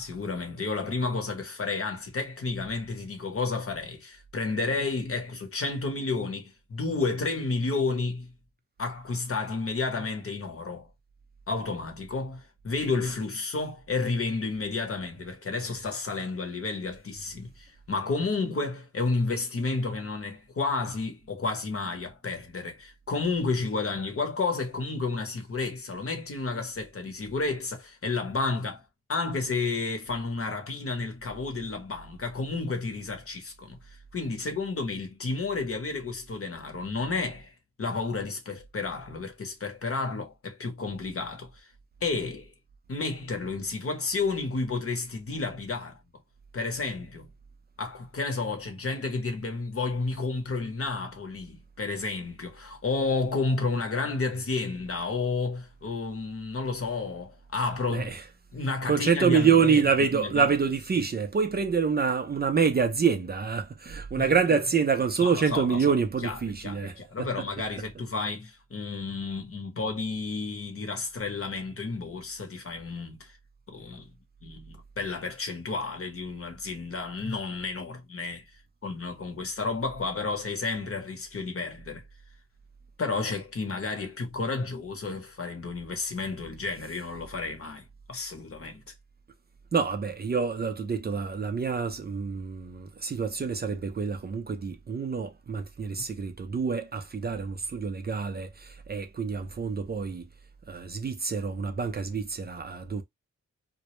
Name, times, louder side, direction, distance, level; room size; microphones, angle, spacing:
voice 1, 0.0-8.3 8.8-10.9 11.5-41.7 42.0-42.5 42.9-46.0 46.5-47.3 47.8-58.1 58.5-59.8 60.1-60.5 60.9-61.0 64.1-64.2 64.5-64.6 65.2-65.8 66.2-73.4 73.7-74.1 74.4-78.5 78.8-82.0 83.0-88.8, left 3 dB, 50° left, 0.8 m, -31 dB
voice 2, 57.9-58.2 58.9-67.3 89.7-100.3 100.7-103.0, right 6 dB, 35° right, 0.4 m, -27 dB
2.0 x 2.0 x 2.9 m
cardioid pair, 70°, 29 cm